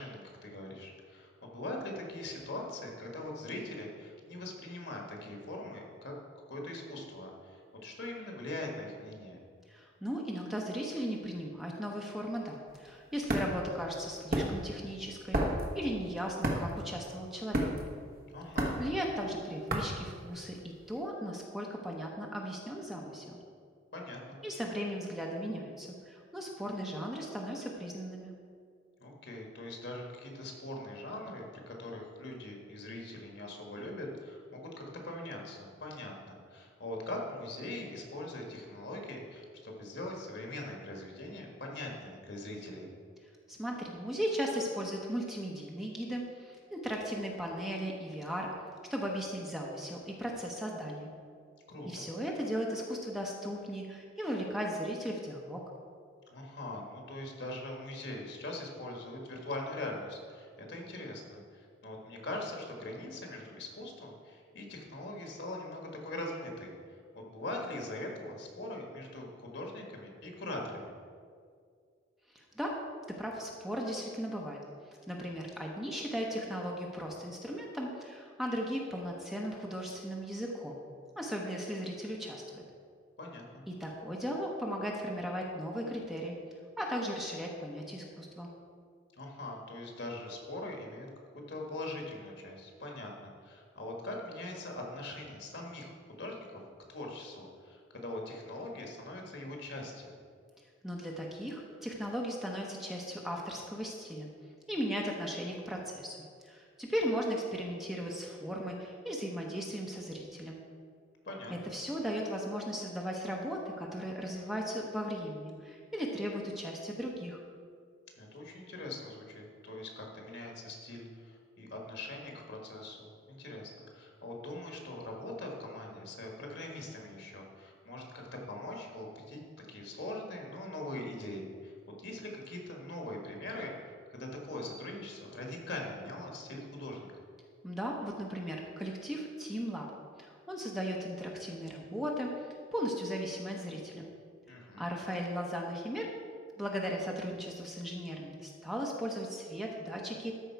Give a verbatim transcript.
как ты говоришь. Но бывают ли такие ситуации, когда вот зрители не воспринимают такие формы как какое-то искусство? Вот что именно влияет на их мнение? Ну, иногда зрители не принимают новые формы, да. Если работа кажется слишком технической или неясно, как участвовал человек. Ага, Влияют также привычки, вкусы и то, насколько понятно объяснен замысел. понятно. И со временем взгляды меняются, но спорные жанры становятся признанными. Окей, то есть даже какие-то спорные жанры, при которых люди и зрители не особо любят, могут как-то поменяться. Понятно. А вот как музеи используют технологии, чтобы сделать современные произведения понятнее для зрителей? Смотри, музей часто использует мультимедийные гиды, интерактивные панели и V R, чтобы объяснить замысел и процесс создания. И Круто. все это делает искусство доступнее и вовлекает зрителей в диалог. Ага, ну то есть даже музеи сейчас используют виртуальную реальность. Это интересно. Но вот мне кажется, что граница между искусством и технологией стала немного такой размытой. Вот бывают ли из-за этого споры между художниками и кураторами? Да, ты прав, спор действительно бывает. Например, одни считают технологию просто инструментом, а другие полноценным художественным языком, особенно если зритель участвует. Понятно. И такой диалог помогает формировать новые критерии, а также расширять понятие искусства. Ага, то есть даже споры имеют какую-то положительную часть. Понятно. А вот как меняется отношение самих художников к творчеству, когда вот технологии становятся его частью? Но для таких технологии становятся частью авторского стиля и меняют отношение к процессу. Теперь можно экспериментировать с формой и взаимодействием со зрителем. Это Понятно. все дает возможность создавать работы, которые развиваются во времени или требуют участия других. Это очень интересно звучит. То есть как-то меняется стиль и отношение к процессу. Интересно. А вот думаю, что работа в команде с э, программистами еще может как-то помочь воплотить такие сложные, но новые идеи. Вот есть ли какие-то новые примеры, когда такое сотрудничество радикально меняло стиль художника? Да, вот, например, коллектив Team Lab. Он создает интерактивные работы, полностью зависимые от зрителя. Мгм. А Рафаэль Лозано Химер, благодаря сотрудничеству с инженерами, стал использовать свет, датчики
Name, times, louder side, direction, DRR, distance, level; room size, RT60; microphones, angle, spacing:
voice 1, 0.0-6.1 6.5-9.4 18.3-18.8 23.9-24.4 29.0-42.9 51.7-52.1 56.3-66.7 67.1-70.9 83.2-83.6 89.2-91.1 91.3-96.6 96.9-100.1 111.2-111.7 118.2-131.7 132.0-137.1 144.5-144.9, left 1 dB, 60° left, 1 dB, 1.6 m, -42 dB
voice 2, 9.7-15.4 15.7-17.7 18.8-20.6 20.9-23.4 24.4-28.3 43.5-48.5 48.9-51.1 51.8-55.6 72.3-72.8 73.2-74.6 75.1-80.8 81.2-82.6 83.7-86.4 86.8-88.5 100.8-104.3 104.7-110.6 111.5-117.4 137.6-139.9 140.2-144.1 144.5-146.1 146.6-150.3, equal, ahead, -1 dB, 0.9 m, -37 dB
sound 1, 12.7-20.8, right 1 dB, 50° right, 1.2 m, -34 dB
13.0 x 5.3 x 4.6 m, 2.1 s
head